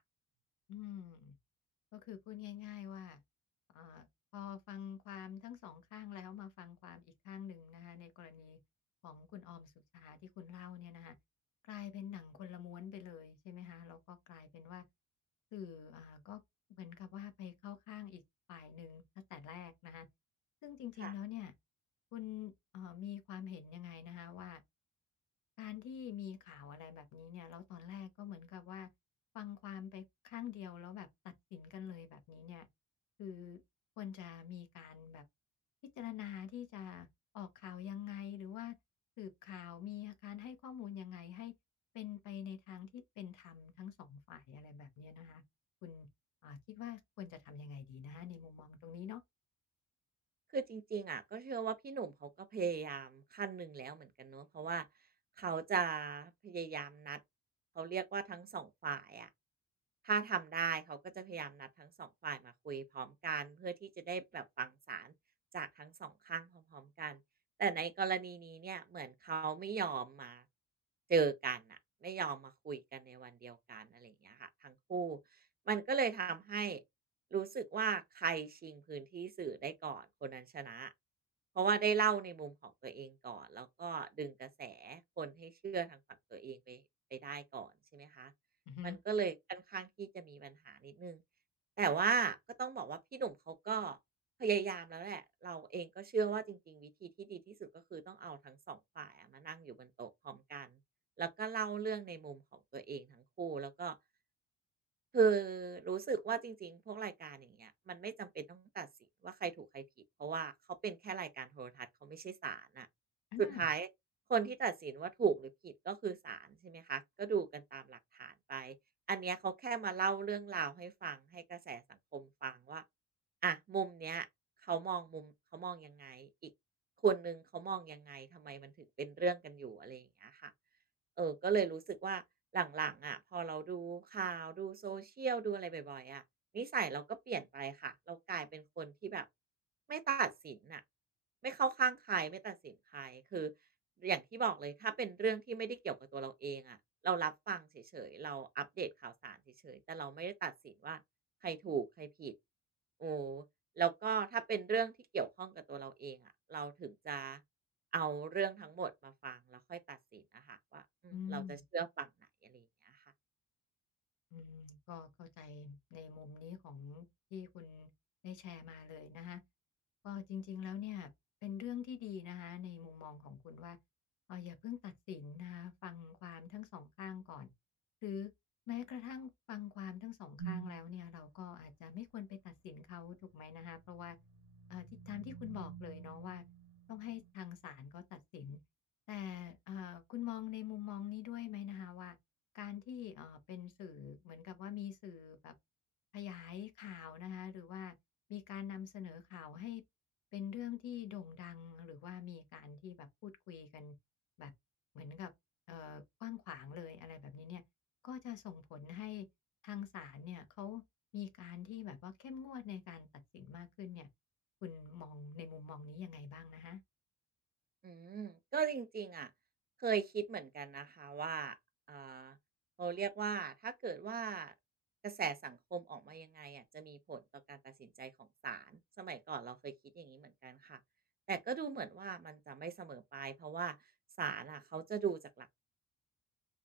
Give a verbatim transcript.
อืม ก็คือพูดง่าย ๆ ว่า อ่า พอฟังความทั้ง สอง ข้างแล้ว มาฟังความอีกข้างหนึ่งนะคะ ในกรณีของคุณออมสุชาที่คุณเล่าเนี่ยนะคะ กลายเป็นหนังคนละม้วนไปเลยใช่ไหมคะ? แล้วก็กลายเป็นว่า สื่อ อ่า ก็เหมือนกับว่า ไปเข้าข้างอีกฝ่ายหนึ่งตั้งแต่แรกนะคะ ซึ่งจคริง ่ๆ แล้ะ วเนี่ย คุณ เอ่อ มีความเห็นยังไงนะคะว่า การที่มีข่าวอะไรแบบนี้เนี่ย แล้วตอนแรกก็เหมือนกับว่า ฟังความไปข้างเดียว แล้วแบบตัดสินกันเลยแบบนี้เนี่ย คือควรจะมีการแบบพิจารณาที่จะออกข่าวยังไง? หรือว่าสืบข่าว มีการให้ข้อมูลยังไง? ให้เป็นไปในทางที่เป็นธรรมทั้ง สอง ฝ่าย อะไรแบบเนี้ยนะคะ คุณ อ่า คิดว่าควรจะทำยังไงดีนะคะ? ในมุมมองตรงนี้เนาะ คือจริง ๆ อะ ก็เชื่อว่าพี่หนุ่มเขาก็พยายามขั้นหนึ่งแล้วเหมือนกันเนาะ เพราะว่าเขาจะพยายามนัด เขาเรียกว่าทั้ง สอง ฝ่ายอะ ถ้าทำได้เขาก็จะพยายามนัดทั้ง สอง ฝ่ายมาคุยพร้อมกัน เพื่อที่จะได้แบบฟังสารจากทั้ง สอง ข้างพร้อม ๆ กัน แต่ในกรณีนี้เนี่ย เหมือนเขาไม่ยอมมาเจอกันน่ะ ไม่ยอมมาคุยกันในวันเดียวกัน อะไรอย่างเงี้ยค่ะ ทั้งคู่ มันก็เลยทำให้รู้สึกว่า ใครชิงพื้นที่สื่อได้ก่อนคนนั้นชนะ เพราะว่าได้เล่าในมุมของตัวเองก่อน แล้วก็ดึงกระแสคนให้เชื่อทางฝั่งตัวเองไป ไปได้ก่อน ใช่ไหมคะ อือฮึ มันก็เลยค่อนข้างที่จะมีปัญหานิดหนึ่ง แต่ว่าก็ต้องบอกว่า พี่หนุ่มเขาก็พยายามแล้วแหละ เราเองก็เชื่อว่าจริง ๆ วิธีที่ดีที่สุด ก็คือต้องเอาทั้ง สอง ฝ่ายอะมานั่งอยู่บนโต๊ะพร้อมกัน แล้วก็เล่าเรื่องในมุมของตัวเองทั้งคู่ แล้วก็ คือรู้สึกว่า จริง ๆ พวกรายการอย่างเงี้ย มันไม่จำเป็นต้องตัดสินว่าใครถูกใครผิด เพราะว่าเขาเป็นแค่รายการโทรทัศน์ เขาไม่ใช่ศาลน่ะ อสุดท้า ายคนที่ตัดสินว่าถูกหรือผิด ก็คือศาล ใช่ไหมคะ ก็ดูกันตามหลักฐานไป อันเนี้ยเขาแค่มาเล่าเรื่องราวให้ฟัง ให้กระแสสังคมฟังว่า อะ มุมเนี้ยเขามองมุม เขามองยังไง อีกคนหนึ่งเขามองยังไง ทำไมมันถึงเป็นเรื่องกันอยู่ อะไรอย่างเงี้ยค่ะ เออ ก็เลยรู้สึกว่า หลัง ๆ อะ พอเราดูข่าว ดู social ดูอะไรบ่อย ๆ อะ นิสัยเราก็เปลี่ยนไปค่ะ เรากลายเป็นคนที่แบบไม่ตัดสินน่ะ ไม่เข้าข้างใคร ไม่ตัดสินใคร คืออย่างที่บอกเลย ถ้าเป็นเรื่องที่ไม่ได้เกี่ยวกับตัวเราเองอะ เรารับฟังเฉย ๆ เราอัปเดตข่าวสารเฉย ๆ แต่เราไม่ได้ตัดสินว่า ใครถูกใครผิด เออ แล้วก็ถ้าเป็นเรื่องที่เกี่ยวข้องกับตัวเราเองอะ เราถึงจะเอาเรื่องทั้งหมดมาฟัง แล้วค่อยตัดสินอะค่ะว่า อือืม เราจะม เชื่อฝั่งไหน อะไรอย่างเงี้ยค่ะ อืม ก็เข้าใจในมุมนี้ของที่คุณได้แชร์มาเลยนะคะ ก็จริง ๆ แล้วเนี่ย เป็นเรื่องที่ดีนะคะ ในมุมมองของคุณว่า เอ่อ อย่าเพิ่งตัดสินนะคะ ฟังความทั้ง สอง ข้างก่อน หรือแม้กระทั่งฟังความทั้ง สอง ข้างแล้วเนี่ย เราก็อาจจะไม่ควรไปตัดสินเขา ถูกไหมนะคะ เพราะว่า อ่า ที่ ตามที่คุณบอกเลยเนาะว่า ต้องให้ทางศาลเขาตัดสิน แต่ อ่า คุณมองในมุมมองนี้ด้วยไหมนะคะว่า การที่ เอ่อ เป็นสื่อ เหมือนกับว่ามีสื่อแบบขยายข่าวนะคะ หรือว่ามีการนำเสนอข่าวให้เป็นเรื่องที่โด่งดัง หรือว่ามีการที่แบบพูดคุยกันแบบเหมือนกับ เอ่อ กว้างขวางเลย อะไรแบบนี้เนี่ย ก็จะส่งผลให้ทางศาลเนี่ย เขามีการที่แบบว่าเข้มงวดในการตัดสินมากขึ้นเนี่ย คุณมองในมุมมองนี้ยังไงบ้างนะคะ? อืม ก็จริง ๆ อะ เคยคิดเหมือนกันนะคะว่า อ่า เขาเรียกว่า ถ้าเกิดว่า กระแสสังคมออกมายังไงอะ จะมีผลต่อการตัดสินใจของศาล สมัยก่อนเราเคยคิดอย่างงี้เหมือนกันค่ะ แต่ก็ดูเหมือนว่า มันจะไม่เสมอไป เพราะว่าศาลอะเขาจะดูจากหลัก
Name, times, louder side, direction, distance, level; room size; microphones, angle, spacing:
voice 1, 0.7-1.4 1.9-3.2 3.7-4.1 4.3-8.6 9.0-11.1 11.6-14.8 15.5-16.4 16.7-18.2 18.5-19.0 19.3-20.1 20.6-21.5 22.1-24.6 25.6-28.9 29.3-32.7 33.2-33.6 34.0-35.2 36.0-37.1 37.3-38.8 39.2-41.5 41.9-45.4 45.8-46.1 46.4-49.2 88.7-89.0 113.3-113.7 161.1-161.6 164.3-167.9 168.2-169.4 170.0-171.1 171.4-173.8 174.3-177.5 178.0-178.3 178.7-184.2 184.7-186.4 186.9-188.6 189.1-192.2 192.5-195.5 196.1-198.0 198.3-199.8 200.3-204.0 204.4-204.5 204.9-205.3 205.7-207.6 208.0-209.3 209.6-210.8 211.1-213.1 213.3-214.1 214.6-216.8, left 9 dB, 80° left, 0.8 m, -46 dB
voice 2, 50.5-54.9 55.4-57.2 57.8-59.3 60.0-65.1 65.5-67.2 67.6-70.4 71.1-75.2 75.7-76.8 77.3-80.9 81.6-86.0 86.3-86.8 87.1-88.3 88.8-91.2 91.8-94.0 94.4-97.5 97.9-100.7 101.2-102.4 102.7-103.0 103.4-104.0 105.1-108.9 109.2-109.8 110.2-110.5 110.8-112.9 113.4-113.9 114.3-118.7 119.1-121.8 122.1-122.8 123.4-124.3 124.7-126.5 127.0-128.7 129.0-130.5 131.2-132.2 132.5-136.2 136.5-139.3 139.9-140.8 141.4-143.5 144.0-146.8 147.0-149.4 149.6-151.0 151.4-152.3 153.0-153.4 153.8-156.2 156.5-157.4 157.9-161.4 161.7-162.1 217.8-219.3 219.8-221.6 221.9-222.3 222.8-224.5 225.0-227.2 227.5-228.1 228.4-228.6 229.0-230.8 231.3-233.8 234.2-235.6, right 6 dB, 30° right, 0.5 m, -38 dB
sound 1, 180.4-181.0 183.8-187.3, right 10 dB, 60° right, 1.1 m, -48 dB
3.5 x 2.4 x 2.2 m
cardioid pair, 90°, 30 cm